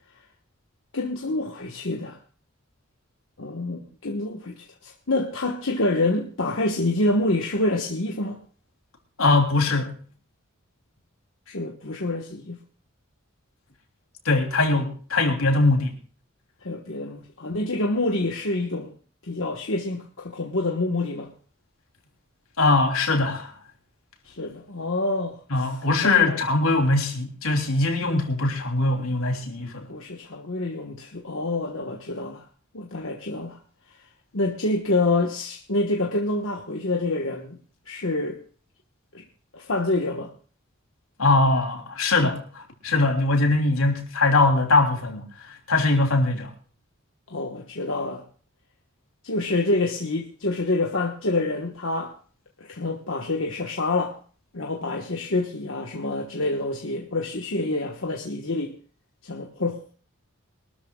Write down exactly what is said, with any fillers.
跟踪回去的，哦，跟踪回去的。那他这个人打开洗衣机的目的是为了洗衣服吗？啊，不是，是不是为了洗衣服？对，他有他有别的目的。他有别的目的啊？那这个目的是一种比较血腥、可恐怖的目目的吗？啊，是的。是的，哦。啊，不是常规我们洗，就是洗衣机的用途不是常规我们用来洗衣服的。不是常规的用途，哦，那我知道了，我大概知道了。那这个那这个跟踪他回去的这个人是犯罪者吗？啊，是的，是的，我觉得你已经猜到了大部分了，他是一个犯罪者。哦，我知道了，就是这个洗，就是这个犯这个人他可能把谁给杀杀了，然后把一些尸体啊什么之类的东西或者血血液啊放在洗衣机里，想或者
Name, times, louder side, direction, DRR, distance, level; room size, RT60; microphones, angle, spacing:
voice 1, 0.9-2.2 3.4-8.4 11.5-12.6 16.6-18.9 19.2-21.3 24.3-25.7 26.0-26.4 29.9-32.5 32.7-33.6 34.3-37.6 37.8-38.4 39.1-39.2 39.5-40.3 47.3-48.2 49.2-52.1 52.6-54.2 54.5-58.7 59.2-59.9, left 2 dB, 65° left, 0 dB, 1.4 m, -27 dB
voice 2, 9.2-10.0 14.2-15.9 22.6-23.5 25.5-29.9 41.2-45.2 45.7-46.5, left 2 dB, 85° left, 2 dB, 3.2 m, -21 dB
23.0 x 13.0 x 2.4 m, 0.41 s
head